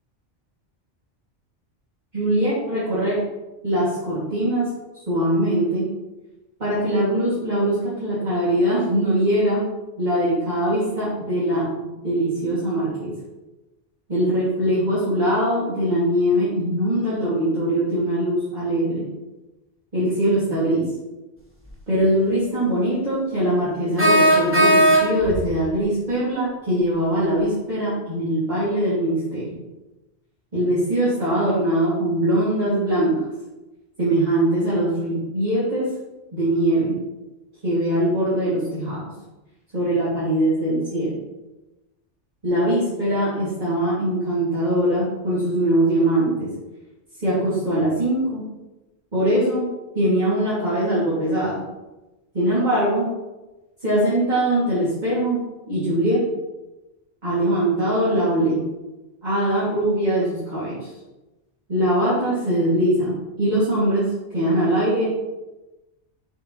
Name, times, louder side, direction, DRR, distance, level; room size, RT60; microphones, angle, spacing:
voice 1, 2.1-3.2 3.6-4.7 5.1-5.9 6.6-9.6 10.0-11.7 12.0-13.1 14.1-19.0 19.9-20.8 21.9-29.6 30.5-33.2 34.0-35.9 36.3-37.0 37.6-39.0 39.7-41.2 42.4-46.5 47.2-48.4 49.1-49.7 49.9-51.6 52.3-53.1 53.8-55.4 55.7-56.2 57.2-58.6 59.2-60.9 61.7-65.1, right 1 dB, 40° right, -11 dB, 2.4 m, -22 dB
sound 1, 21.7-21.8 24.0-25.4, right 1 dB, 10° right, 1.6 m, -16 dB
7.1 x 6.2 x 3.1 m, 1.1 s
omnidirectional pair, 1.2 m